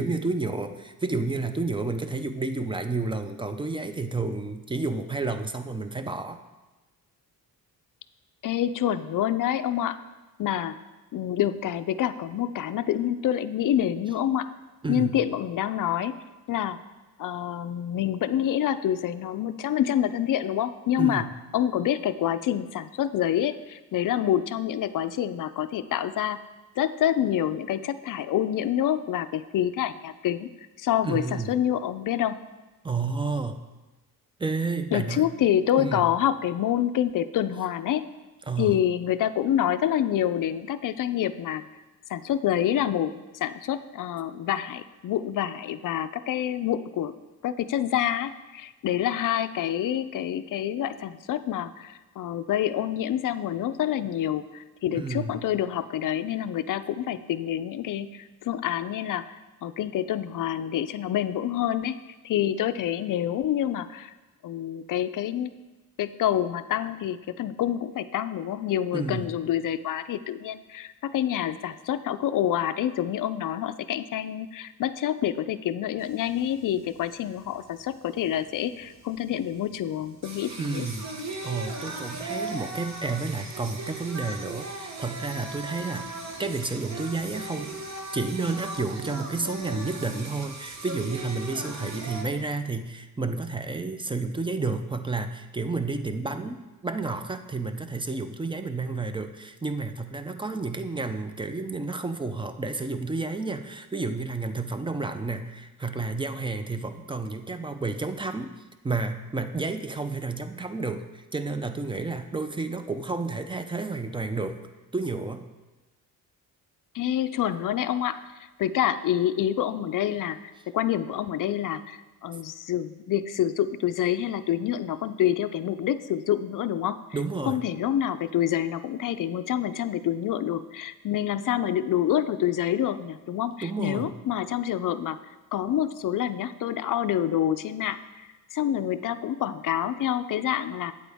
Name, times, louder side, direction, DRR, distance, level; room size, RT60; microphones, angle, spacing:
voice 1, 0.0-6.4 14.8-15.2 21.0-21.3 31.0-31.6 32.8-33.6 34.4-35.3 35.8-36.1 38.5-38.8 54.9-55.5 68.9-69.3 80.6-81.1 81.4-86.1 86.4-87.7 88.1-108.5 108.8-114.6 114.9-115.4 127.1-127.6 133.6-134.1, right 3 dB, 15° right, 9 dB, 0.5 m, -31 dB
voice 2, 8.4-10.0 10.4-10.8 11.1-14.5 14.9-16.2 16.5-16.8 17.2-21.2 21.5-26.4 26.8-30.5 30.8-32.4 34.9-38.1 38.6-41.7 42.1-47.1 47.4-62.0 62.2-64.1 64.4-65.5 66.0-80.9 116.9-118.2 118.6-127.0 127.5-135.2 135.5-138.0 138.5-140.9, left 11 dB, 55° left, 13 dB, 0.5 m, -27 dB
Singing, 76.0-92.2, right 2 dB, 45° right, 1.2 m, -38 dB
8.5 x 8.3 x 3.5 m, 1.2 s
cardioid pair, 100°, 37 cm